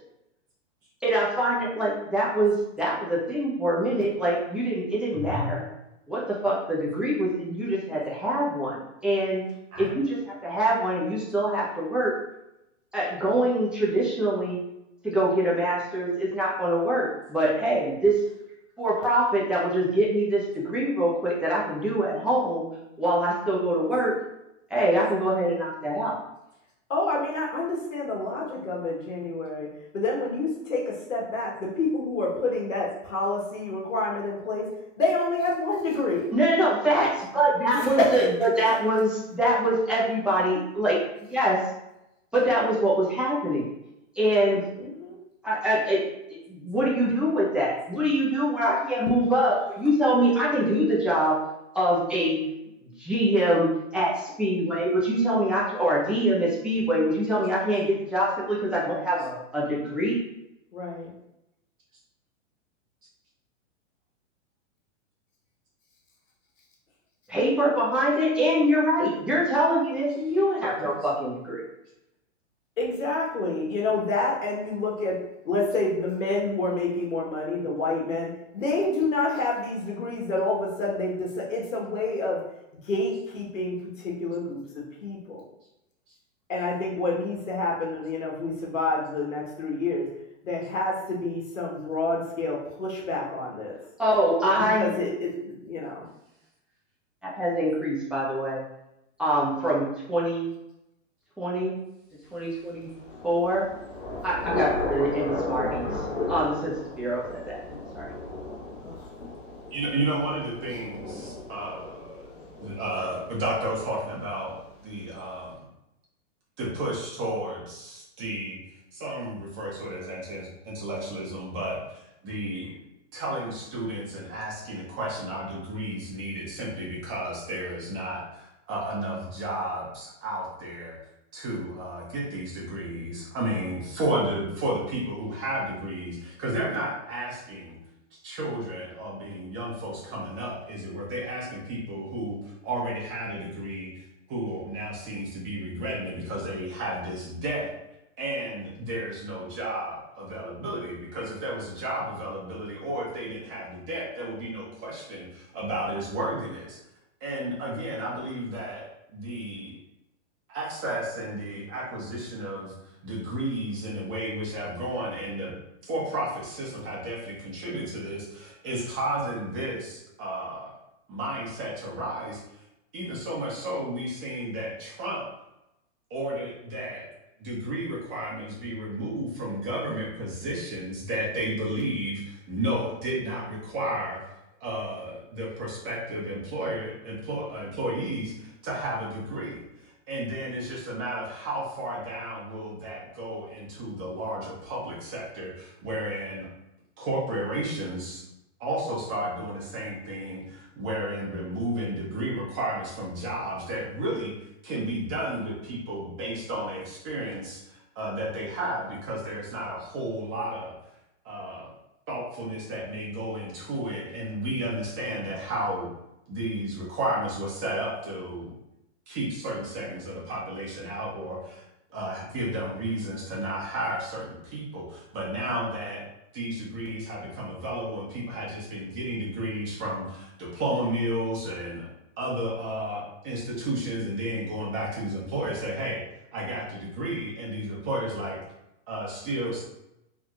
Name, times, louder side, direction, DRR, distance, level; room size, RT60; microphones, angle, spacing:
voice 1, 1.0-5.6 6.1-9.4 9.8-12.1 12.9-14.6 15.0-18.2 18.8-22.7 23.0-24.1 24.7-26.1 36.3-41.6 42.3-43.6 44.1-44.6 45.4-46.0 46.5-51.4 51.7-52.4 53.0-60.2 67.3-71.6 94.0-94.9 97.2-98.6 99.2-100.5 101.4-101.8 102.3-102.9 103.2-103.7 104.2-105.9 106.3-107.6 107.9-108.1, right 1 dB, 5° right, -6 dB, 0.7 m, -24 dB
voice 2, 5.1-5.5 9.7-9.9 109.7-112.2 112.6-115.5 116.6-122.8 123.1-131.0 131.3-137.8 138.2-147.7 148.2-156.8 157.2-158.8 159.1-159.7 160.5-165.5 165.8-170.8 171.1-172.4 172.9-175.3 176.1-177.1 177.4-184.2 184.6-196.5 197.0-198.3 198.6-210.7 211.2-211.7 212.1-215.9 216.3-218.5 219.1-221.6 221.9-226.0 226.3-231.9 232.2-236.0 236.3-238.4 238.9-239.6, right 1 dB, 30° right, -5 dB, 1.4 m, -32 dB
voice 3, 26.9-29.7 29.9-34.7 35.0-36.2 37.7-38.3 38.6-38.7 44.8-45.2 60.7-61.1 72.8-82.4 82.8-83.8 84.0-85.4 86.5-90.1 90.4-93.8 94.5-96.1 104.4-104.6 108.8-109.0, left 2 dB, 85° left, -2 dB, 1.4 m, -28 dB
Thunder / Rain, 102.9-114.5, left 2 dB, 55° left, 1.4 m, -35 dB
3.5 x 2.9 x 2.4 m, 0.85 s
hypercardioid pair, 125°, 38 cm